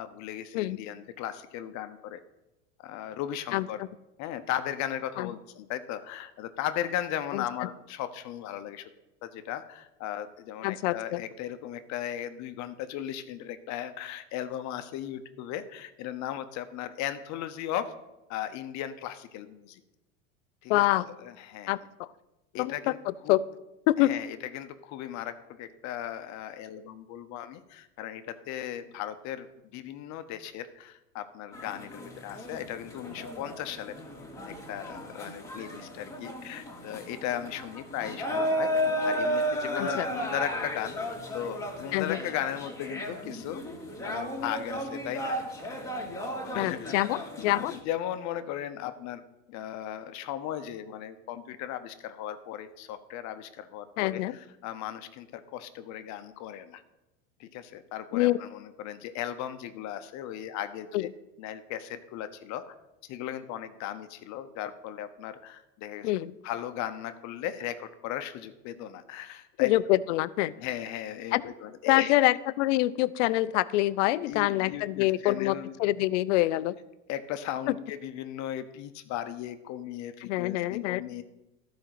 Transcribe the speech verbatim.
আ ভুলে গেছি হুম। ইন্ডিয়ান যে ক্লাসিক্যাল গান করে। আ রবিশঙ্কর, আচ্ছা। হ্যাঁ? তাদের গানের কথা আ বলতেছেন, তাই তো? তো তাদের গান যেমন আমার আচ্ছা। সবসময় ভালো লাগে সত্যি কথা যেটা। আ যেমন আচ্ছা, একটা আচ্ছা। একটা এরকম একটা এ দুই ঘন্টা চল্লিশ মিনিটের একটা অ্যালবাম আছে YouTube এ। এটার নাম হচ্ছে আপনার 'Anthology of a Indian Classical Music' ঠিক আছে? বাহ! তো হ্যাঁ, হ্যাঁ। আচ্ছা। এটা চমৎকার কিন্তু তথ্য। খুব হ্যাঁ, এটা কিন্তু খুবই মারাত্মক একটা আ অ্যালবাম বলবো আমি। কারণ এটাতে ভারতের বিভিন্ন দেশের আপনার গান এটার ভিতরে আছে। এটা কিন্তু উনিশশো পঞ্চাশ সালের একটা মানে প্লেলিস্ট আরকি। তো এটা আমি শুনি প্রায়ই শোনা হয়। আর এমনিতে যে বললাম আচ্ছা। 'ধুম ধাড়াক্কা' গান, তো 'ধুম হ্যাঁ, হ্যাঁ। ধাড়াক্কা' গানের মধ্যে কিন্তু কিছু আ ভাগ আছে, তাই না? আ যেমন? যেমন? যেমন মনে করেন আপনার আ সময় যে মানে কম্পিউটার আবিষ্কার হওয়ার পরে, সফটওয়্যার আবিষ্কার হওয়ার হ্যাঁ, পরে হ্যাঁ। আ মানুষ কিন্তু আর কষ্ট করে গান করে না। ঠিক আছে? তারপরে হুম। আপনার মনে করেন যে অ্যালবাম যেগুলা আছে ওই আগে যে হুম। নাইল ক্যাসেট গুলা ছিল, সেগুলো কিন্তু অনেক দামি ছিল। যার ফলে আপনার দেখা গেছে হুম। ভালো গান না করলে রেকর্ড করার সুযোগ পেত না। তাই সুযোগ তো? পেত না, হ্যাঁ। হ্যাঁ, হ্যাঁ। এ পেত না। এ যার, যার একটা করে YouTube চ্যানেল থাকলেই হয়। ই গান একটা YouTube গেয়ে চ্যানেল কোনমতে ছেড়ে দিলেই হয়ে গেল। একটা সাউন্ডকে বিভিন্ন পিচ বাড়িয়ে, কমিয়ে, হ্যাঁ, হ্যাঁ, ফ্রিকোয়েন্সি হ্যাঁ। কমিয়ে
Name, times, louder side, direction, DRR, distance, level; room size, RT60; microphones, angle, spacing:
voice 1, 0.0-2.2 2.8-3.8 4.2-8.9 9.2-17.9 18.3-19.8 20.6-20.8 21.2-21.7 22.5-23.0 23.2-23.4 24.0-33.9 34.4-38.7 39.0-41.0 41.3-43.6 44.0-45.4 46.4-46.9 47.7-49.2 49.5-56.8 57.4-61.1 61.4-62.7 63.1-66.1 66.4-69.7 70.6-72.2 74.3-75.7 77.1-81.2, left 11 dB, 45° left, 10 dB, 0.8 m, -37 dB
voice 2, 10.6-11.2 20.7-21.1 21.7-21.8 22.6-22.7 23.3-23.4 23.9-24.1 39.8-40.1 41.9-42.2 46.6-47.7 54.0-54.4 58.1-58.4 60.9-61.1 66.0-66.3 69.6-70.5 71.3-71.4 71.9-76.7 80.2-81.0, left 17 dB, 65° left, 16 dB, 0.5 m, -25 dB
sound 1, 31.5-47.8, equal, 10° left, 2.1 m, -34 dB
12.5 x 5.2 x 5.9 m, 0.98 s
hypercardioid pair, 110°, 39 cm